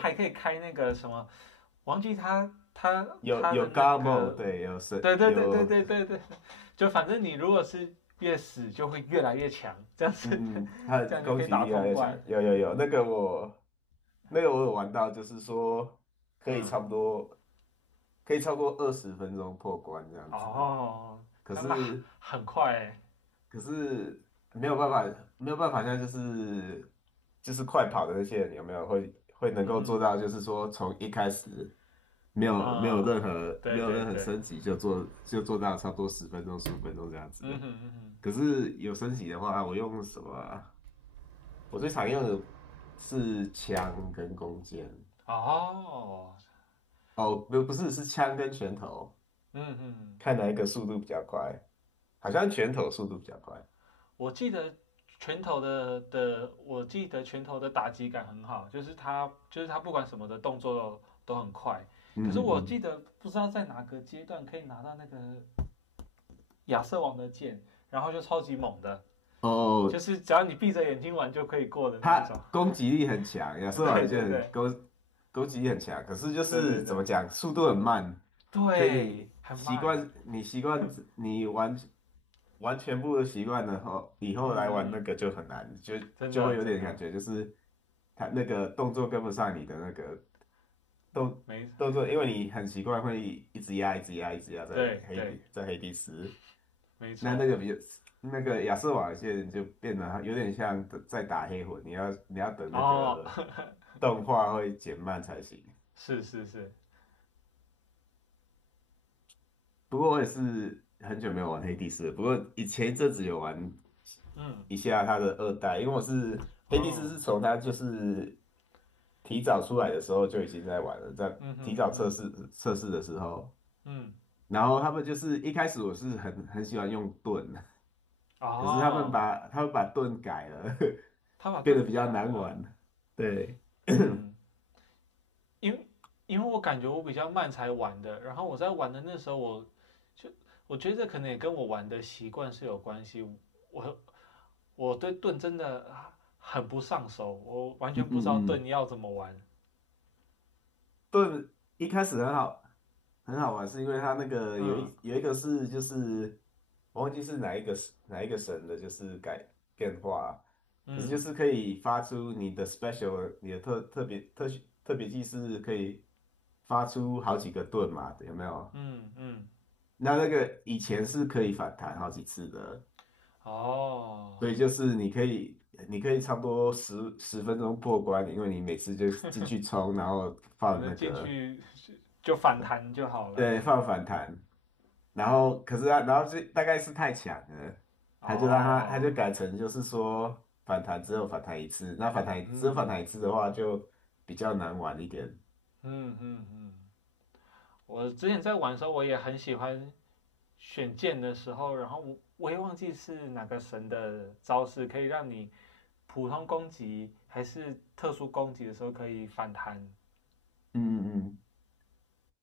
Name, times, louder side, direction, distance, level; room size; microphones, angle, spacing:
voice 1, 0.0-1.6 1.9-4.3 5.0-12.2 12.5-12.9 16.5-16.7 20.3-21.3 21.5-21.9 22.2-23.0 29.6-30.0 32.6-33.1 33.6-34.3 37.4-38.2 45.3-46.4 49.5-50.2 54.2-54.8 55.2-61.0 61.3-65.5 66.7-67.6 67.9-69.0 69.9-72.3 72.6-72.7 73.7-74.5 76.5-77.0 78.5-79.9 80.8-80.9 84.4-85.0 86.2-87.0 91.5-92.1 94.7-95.4 96.2-96.5 97.0-97.4 102.7-104.0 106.0-106.7 114.3-114.7 116.7-117.1 121.4-122.1 123.8-124.1 128.4-129.1 131.4-131.8 132.3-132.5 133.9-134.3 135.6-135.8 136.3-139.7 140.2-140.3 140.7-143.4 143.7-144.3 144.8-146.1 146.4-149.4 154.6-154.9 160.9-161.2 168.7-169.5 173.4-174.4 179.2-179.5 180.7-183.4 188.2-189.1 192.4-192.8 195.8-196.8 197.5-197.6 197.9-199.9 200.6-205.7 206.1-209.9, left 6 dB, 80° left, 0.8 m, -33 dB
voice 2, 3.2-5.7 10.2-13.6 14.3-15.9 16.4-17.3 18.3-20.3 21.5-22.0 23.5-24.2 24.5-26.9 27.4-29.1 29.4-31.7 32.4-37.6 38.2-40.7 41.7-42.5 43.0-45.0 47.2-49.1 50.2-51.6 52.2-53.6 62.2-62.7 69.4-70.0 72.0-74.8 75.3-78.2 78.8-79.2 79.6-81.9 82.6-87.5 88.2-90.2 91.1-91.4 91.8-96.3 97.2-97.9 98.2-103.1 104.0-105.6 109.9-113.8 114.1-114.2 114.7-116.5 116.7-118.3 119.2-123.5 124.5-127.6 128.6-131.1 131.7-132.7 133.2-133.5 133.9-134.2 148.1-148.6 151.1-151.5 151.8-152.6 153.3-156.4 156.9-159.5 159.8-160.4 161.0-164.6 164.9-166.0 166.7-168.7 170.0-172.8 174.4-181.3 183.4-184.4 185.2-187.8 188.3-190.4 190.7-193.9 194.3-195.4 210.7-211.4, left 3 dB, 10° left, 0.5 m, -31 dB
Sliding door, 33.4-44.9, right 11 dB, 60° right, 0.8 m, -48 dB
2.6 x 2.5 x 2.4 m
figure-of-eight pair, 80°, 15 cm